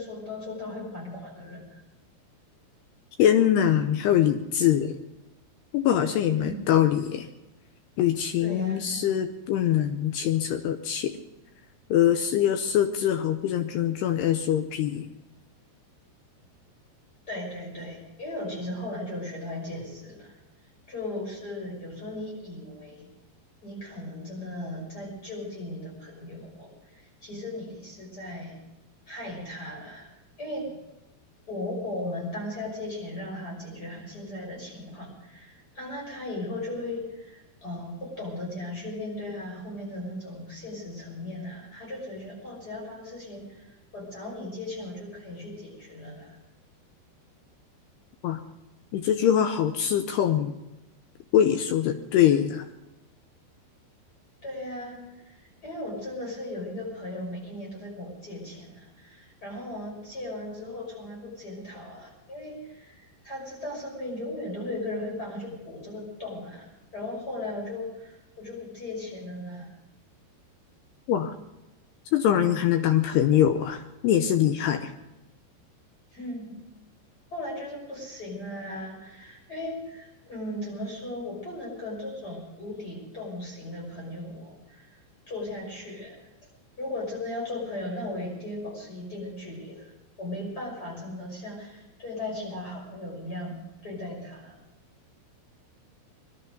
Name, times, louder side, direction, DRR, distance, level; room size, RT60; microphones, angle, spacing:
voice 1, 0.0-1.8 6.4-6.5 8.4-9.0 17.3-20.4 20.9-23.1 23.6-28.6 29.1-30.1 30.4-30.8 31.5-46.4 54.4-69.7 76.1-76.6 77.3-84.9 85.3-86.5 86.8-89.9 90.2-94.6, left 1 dB, 20° left, -2 dB, 6.3 m, -37 dB
voice 2, 3.2-5.0 5.7-7.3 8.0-11.2 11.9-15.1 48.2-48.4 48.9-50.5 51.3-52.6 71.1-71.3 72.1-74.9, left 10 dB, 80° left, 7 dB, 2.5 m, -23 dB
22.5 x 12.0 x 5.2 m, 0.97 s
omnidirectional pair, 5.4 m